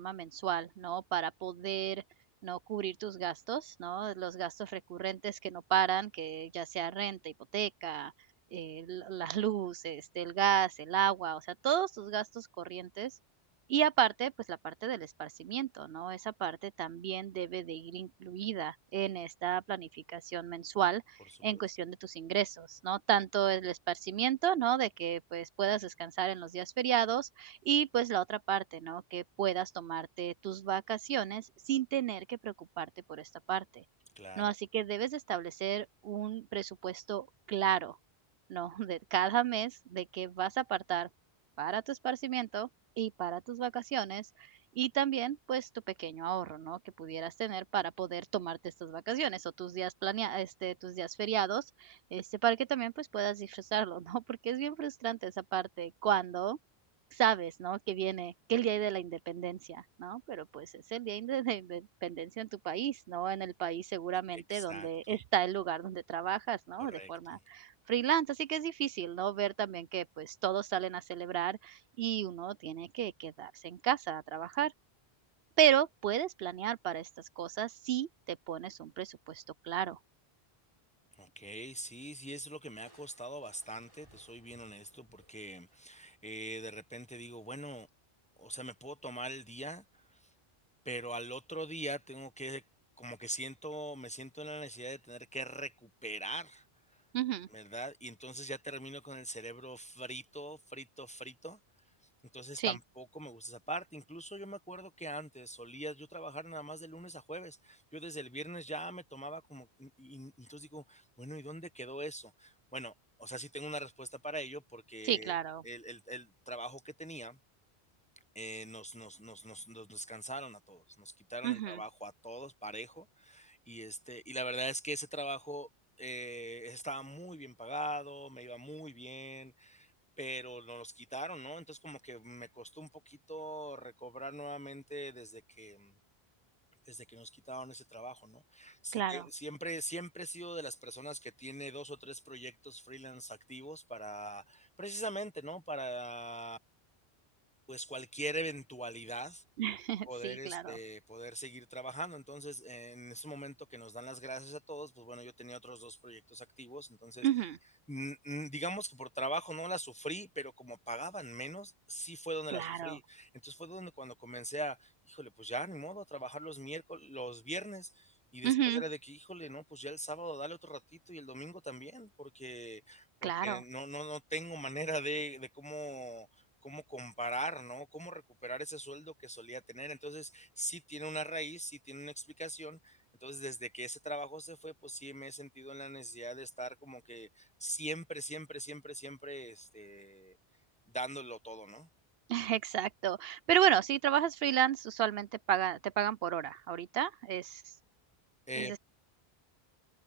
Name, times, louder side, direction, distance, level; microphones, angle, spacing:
voice 1, 0.0-2.0 2.4-8.1 8.5-13.1 13.7-33.8 34.4-38.0 38.5-41.1 41.6-42.7 43.0-44.5 44.8-56.6 57.1-74.7 75.6-77.1 77.4-80.0 97.1-97.5 102.6-102.8 115.0-115.6 121.4-121.8 138.9-139.3 149.6-150.8 157.2-157.6 162.5-163.0 168.4-168.8 173.2-173.6 192.3-197.6 198.6-198.8, right 10 dB, 75° right, 0.8 m, -33 dB
voice 2, 34.2-34.5 64.3-65.1 66.8-67.1 81.2-87.9 88.4-90.2 90.8-92.6 93.0-96.6 97.5-101.6 102.3-112.9 113.2-115.3 115.6-117.4 118.3-125.7 126.0-129.9 130.2-135.9 136.9-146.6 147.7-149.4 150.1-157.3 157.9-176.3 176.6-190.4 190.9-191.9 198.5-198.8, right 1 dB, 5° left, 0.8 m, -42 dB
Crushing, 82.9-86.2, equal, 35° right, 5.6 m, -64 dB
omnidirectional pair, 1.0 m